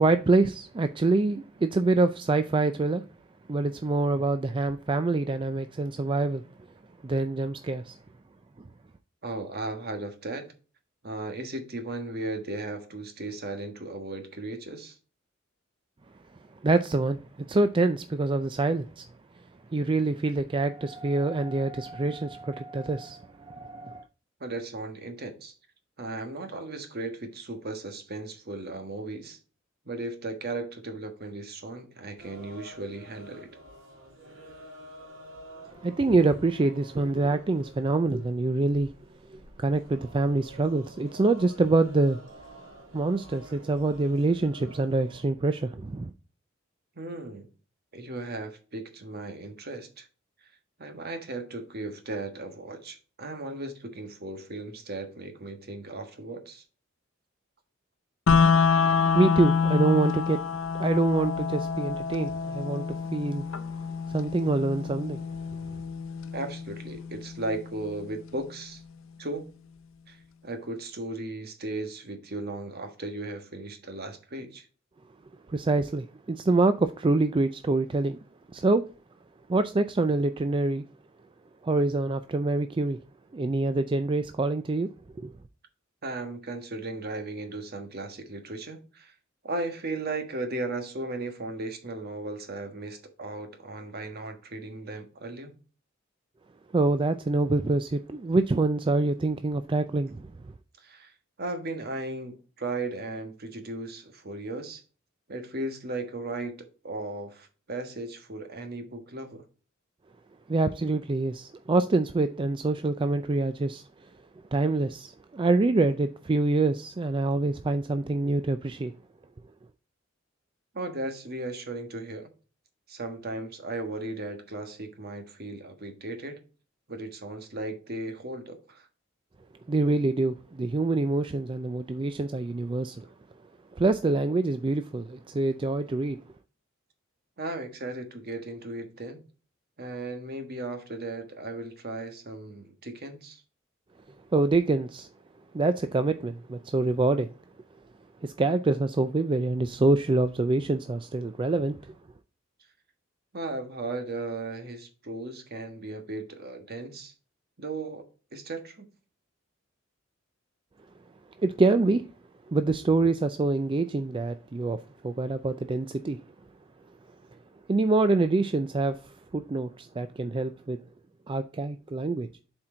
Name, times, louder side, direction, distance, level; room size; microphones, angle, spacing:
voice 1, 0.0-3.0 3.5-6.4 7.0-8.0 16.6-17.2 17.5-19.1 19.7-24.0 35.8-38.9 39.3-42.2 42.9-46.1 58.8-60.4 60.8-63.4 64.1-65.2 75.5-78.2 78.5-78.8 79.5-80.8 81.6-83.0 83.3-84.9 85.2-85.3 96.7-100.3 110.5-113.8 114.5-118.9 129.7-133.0 133.8-136.2 144.3-145.1 145.5-147.3 148.2-151.9 161.4-162.0 162.5-166.2 167.7-170.8 171.3-172.3, right 3 dB, 25° right, 0.4 m, -26 dB
voice 2, 9.2-10.5 11.0-15.0 24.4-25.5 26.0-29.4 29.8-33.5 46.9-47.5 47.9-50.1 50.8-56.6 66.3-68.8 69.2-69.5 70.1-74.7 86.0-89.1 89.4-95.5 100.8-104.8 105.3-109.4 120.7-122.3 122.9-126.4 126.9-128.9 137.4-139.2 139.8-143.4 153.3-157.1 157.6-158.1 158.3-158.9, right 2 dB, 50° right, 1.4 m, -36 dB
sound 1, 32.2-45.2, right 1 dB, 85° right, 2.5 m, -49 dB
sound 2, 58.3-68.3, left 5 dB, 90° left, 0.6 m, -27 dB
7.6 x 4.5 x 3.7 m
head